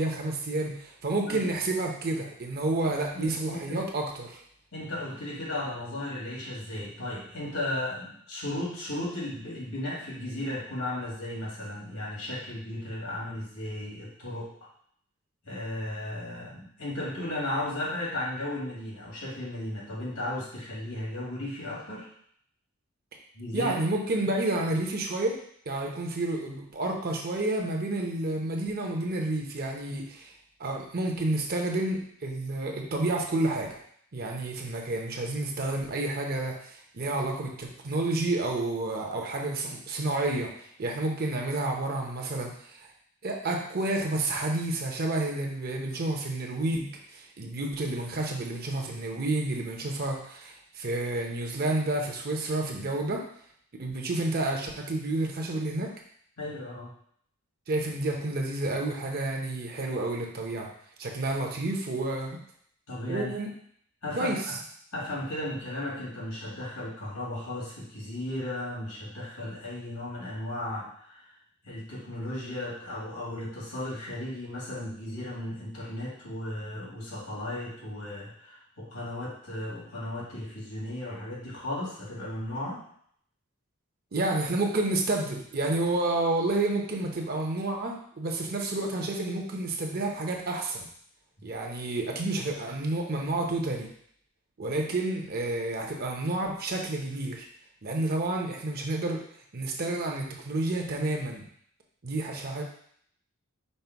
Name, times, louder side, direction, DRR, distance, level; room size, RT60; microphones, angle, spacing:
voice 1, 0.0-4.4 23.5-25.4 25.7-30.3 30.6-33.8 34.1-42.9 43.2-53.2 53.8-55.9 57.7-60.7 61.0-62.4 63.1-63.5 64.1-64.6 84.1-90.9 91.4-93.9 94.6-97.5 97.8-99.2 99.5-101.4 102.0-102.6, right 2 dB, 45° right, 1 dB, 0.7 m, -30 dB
voice 2, 2.8-3.8 4.7-14.5 15.4-22.1 23.3-23.7 56.4-56.9 62.9-63.3 64.0-64.6 64.9-71.2 71.6-82.8, left 1 dB, 80° left, -6 dB, 2.0 m, -35 dB
5.4 x 2.1 x 4.5 m, 0.63 s
head